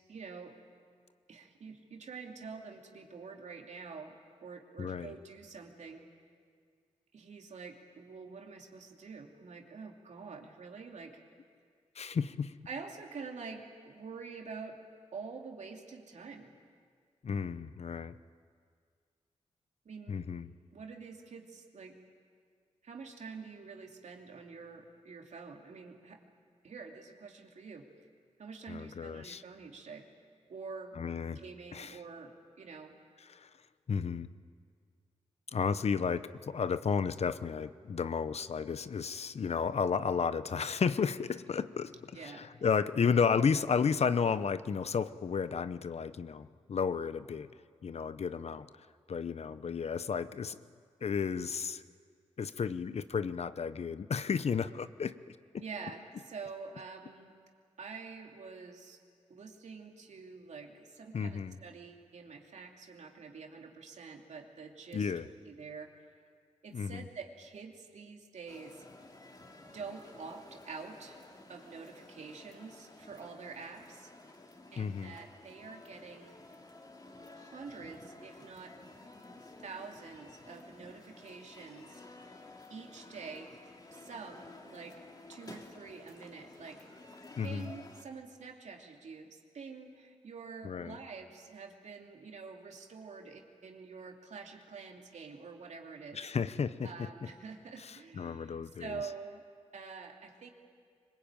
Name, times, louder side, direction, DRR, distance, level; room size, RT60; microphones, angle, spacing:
voice 1, 0.1-0.6 1.3-6.1 7.1-11.2 12.7-14.8 15.1-16.5 19.8-20.2 20.7-22.0 22.8-26.2 26.6-27.9 28.4-30.1 30.5-31.0 31.3-33.0 42.1-42.5 55.6-57.4 57.8-59.0 59.3-65.9 66.6-68.8 69.6-71.2 71.5-74.1 74.7-76.4 77.4-78.8 79.6-82.0 82.7-85.0 85.3-86.8 87.4-96.2 96.8-99.4 99.7-100.5, right 5 dB, 75° right, 2 dB, 2.8 m, -47 dB
voice 2, 4.8-5.1 12.0-12.6 17.2-18.1 20.1-20.5 28.7-29.4 31.0-31.4 31.7-32.0 33.3-33.5 33.9-34.3 35.5-41.9 42.2-47.5 47.8-48.7 49.1-50.6 51.0-51.8 52.4-55.2 55.5-55.6 61.1-61.6 64.9-65.3 66.7-67.0 74.8-75.2 87.3-87.7 90.6-91.0 96.1-97.1 97.8-99.0, left 6 dB, 60° left, 14 dB, 0.8 m, -32 dB
sound 1, 68.5-88.0, left 2 dB, 35° left, 2.7 m, -53 dB
24.5 x 21.0 x 9.0 m, 2.1 s
cardioid pair, 55°, 12 cm